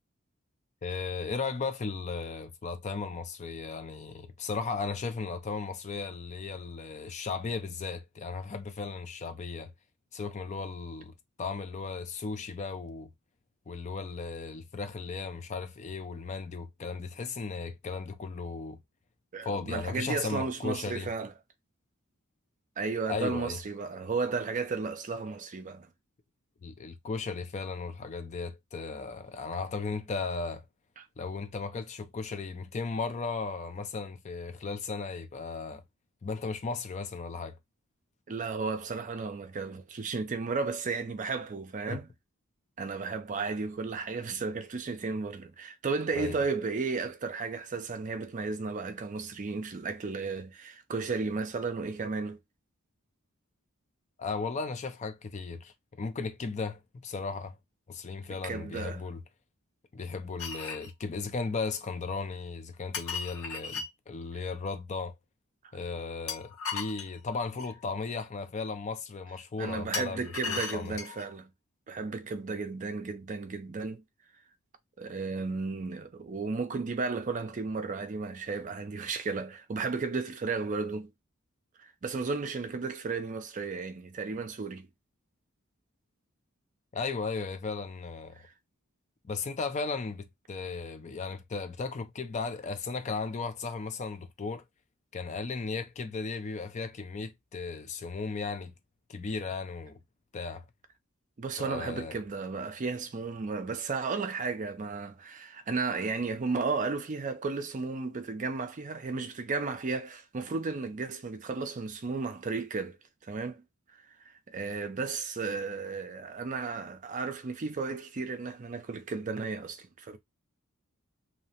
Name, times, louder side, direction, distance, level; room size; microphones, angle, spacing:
voice 1, 0.8-9.7 10.1-11.1 11.4-13.1 13.7-18.8 19.4-21.1 23.1-23.6 26.6-30.6 31.2-35.8 36.2-37.6 41.9-42.0 46.2-46.4 54.2-57.6 57.9-59.2 59.9-65.1 65.7-71.0 86.9-88.4 89.2-94.6 95.1-98.7 99.1-100.0 100.3-100.6 101.6-102.2, left 4 dB, 35° left, 0.4 m, -36 dB
voice 2, 19.3-21.3 22.8-25.9 31.0-31.1 38.3-42.1 42.8-52.4 58.4-59.0 64.3-64.4 69.6-71.5 71.9-74.0 75.0-81.1 81.8-84.9 88.4-88.5 101.4-113.0 113.2-113.6 114.3-120.2, right 4 dB, 35° right, 0.5 m, -34 dB
sound 1, 60.4-60.9 62.9-63.9 66.3-67.7 69.9-71.3, left 5 dB, 80° left, 1.0 m, -36 dB
2.7 x 2.0 x 2.8 m
head